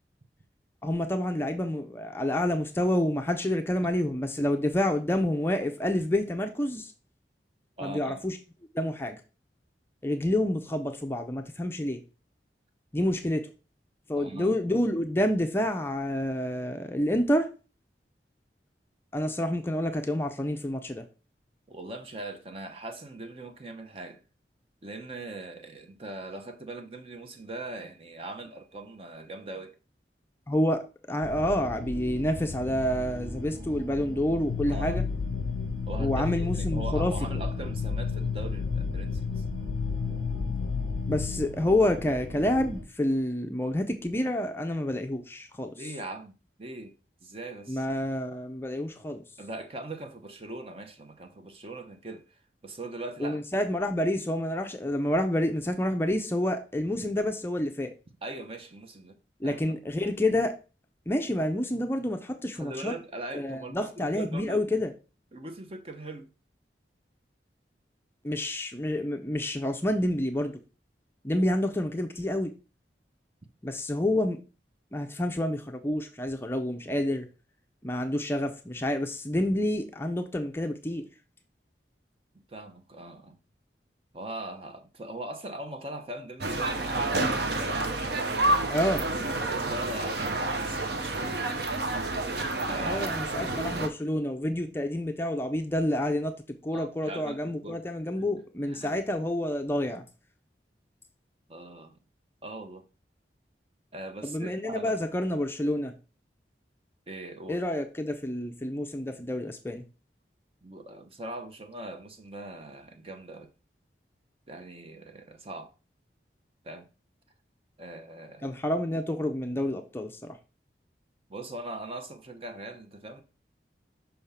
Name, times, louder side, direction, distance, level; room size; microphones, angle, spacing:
voice 1, 0.8-6.9 7.8-8.4 8.7-9.2 10.0-12.0 12.9-13.5 14.1-17.5 19.1-21.0 30.5-30.8 31.1-35.0 36.0-37.1 41.1-45.7 47.7-49.2 53.2-57.9 59.4-60.6 61.1-62.9 63.3-64.9 68.2-70.6 71.2-72.5 73.6-74.4 74.9-77.3 77.8-81.1 88.7-89.1 92.8-96.4 96.6-100.0 104.2-106.0 107.5-109.8 118.4-120.4, left 1 dB, 15° left, 0.5 m, -28 dB
voice 2, 7.8-8.2 14.2-14.6 21.7-24.2 24.8-29.8 34.7-35.0 35.9-39.4 45.8-46.9 47.2-47.9 49.4-52.3 52.6-53.6 58.2-59.2 59.4-59.6 62.5-64.7 65.3-66.3 82.5-83.4 84.1-88.3 89.2-91.8 92.7-93.5 96.7-97.8 98.2-98.3 98.6-98.9 101.5-102.0 102.4-102.8 103.9-105.0 107.1-107.6 110.6-113.5 114.5-115.7 116.6-116.9 117.8-118.6 121.3-123.2, right 2 dB, 35° right, 0.7 m, -41 dB
sound 1, 31.2-42.8, left 1 dB, 90° right, 3.1 m, -39 dB
sound 2, 34.5-41.5, left 6 dB, 75° left, 0.3 m, -31 dB
sound 3, 86.4-93.9, right 2 dB, 65° right, 0.8 m, -29 dB
5.7 x 3.5 x 5.5 m
head